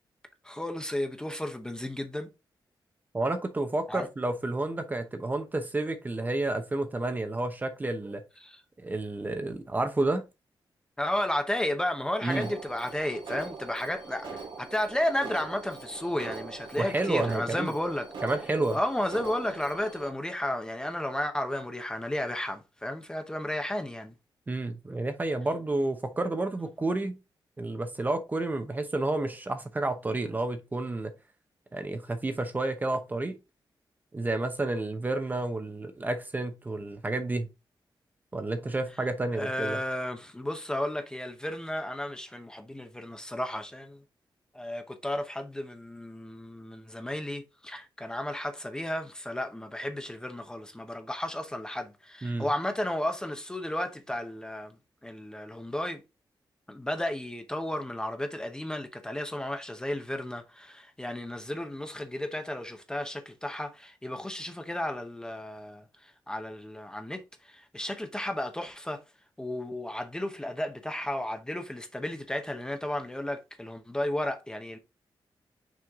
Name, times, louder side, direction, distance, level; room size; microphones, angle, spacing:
voice 1, 0.4-2.3 3.9-4.1 8.4-8.6 11.0-14.3 14.6-18.1 18.7-24.1 39.3-44.0 44.5-54.8 55.0-56.0 56.7-69.0 69.4-74.8, left 1 dB, 10° left, 0.8 m, -33 dB
voice 2, 3.1-8.2 8.8-10.2 12.2-12.5 16.8-17.7 18.2-18.8 24.5-27.2 27.6-31.1 31.7-33.4 34.1-37.5 38.3-39.8 52.2-52.5, right 2 dB, 20° right, 0.8 m, -30 dB
Alarm, 12.3-20.1, right 4 dB, 85° right, 2.3 m, -42 dB
6.1 x 4.3 x 3.6 m
wide cardioid pair, 160°, 8 cm